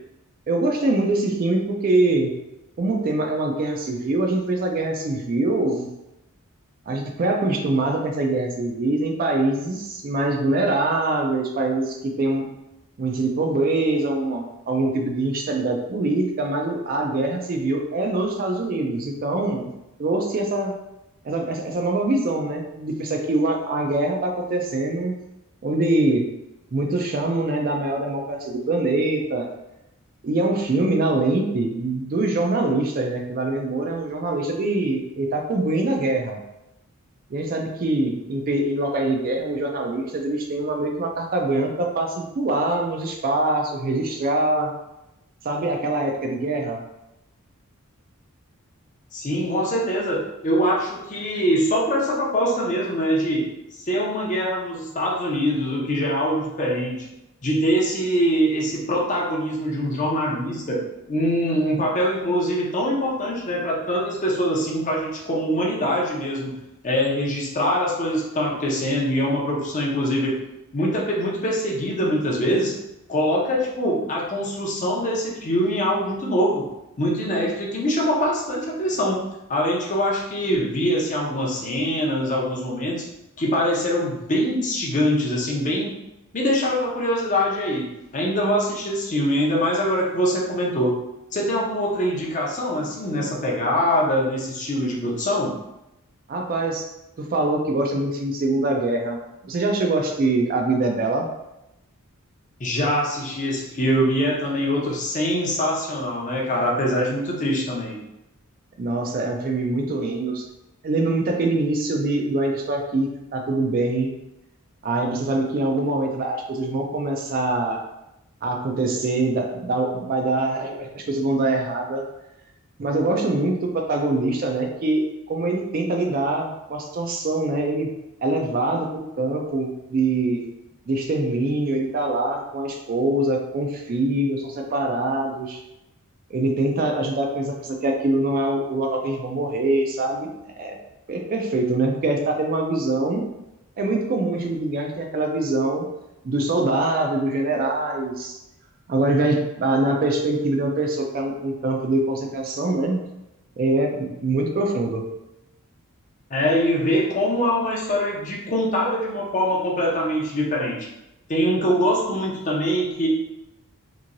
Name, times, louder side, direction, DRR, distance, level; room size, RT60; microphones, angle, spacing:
voice 1, 0.5-2.3 2.8-5.9 6.9-12.5 13.0-19.7 20.0-20.7 21.2-25.1 25.6-26.3 26.7-29.5 30.2-36.4 37.3-44.7 45.4-46.8 96.3-96.9 97.2-99.2 99.4-101.3 108.8-110.4 110.8-114.1 114.8-117.8 118.4-122.0 122.8-127.9 128.2-130.4 130.9-135.6 136.3-140.3 140.6-140.8 141.1-143.2 143.8-145.8 146.2-148.4 148.9-153.0 153.6-155.1, right 2 dB, 40° right, 2 dB, 0.4 m, -24 dB
voice 2, 49.1-57.0 57.4-60.8 61.1-66.5 66.8-70.4 70.7-72.7 73.1-76.7 77.0-79.2 79.5-83.0 83.4-86.0 86.3-87.9 88.1-90.9 91.3-95.5 102.6-108.0 156.3-160.9 161.3-163.1, equal, 35° left, -2 dB, 0.6 m, -23 dB
3.0 x 2.7 x 2.5 m, 0.90 s
head